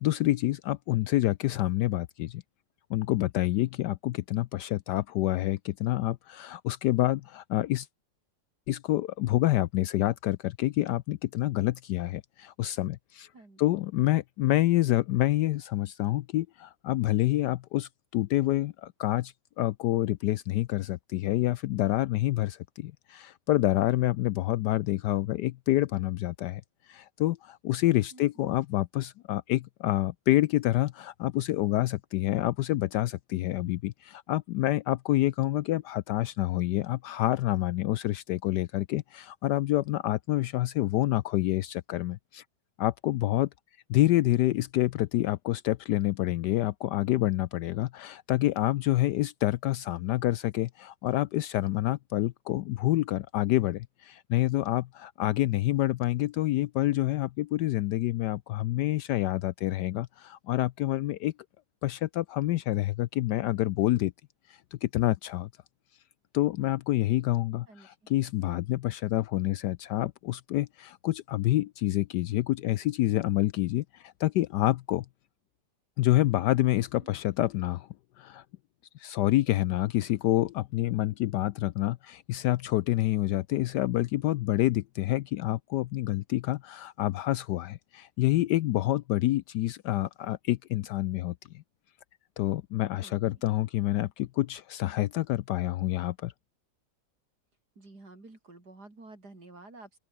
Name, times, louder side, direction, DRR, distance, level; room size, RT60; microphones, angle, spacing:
voice 1, 0.0-2.4 2.9-7.9 8.7-13.3 13.6-26.6 26.9-42.4 42.8-43.5 43.9-61.3 61.8-64.1 64.5-65.5 66.3-75.1 76.0-77.9 78.2-78.4 79.0-91.6 92.4-96.3, left 15 dB, 75° left, 1.1 m, -27 dB
voice 2, 28.1-28.5 67.7-68.1 76.7-77.1 93.0-93.3 97.8-100.0, right 2 dB, 55° right, 6.4 m, -51 dB
open air
omnidirectional pair, 2.0 m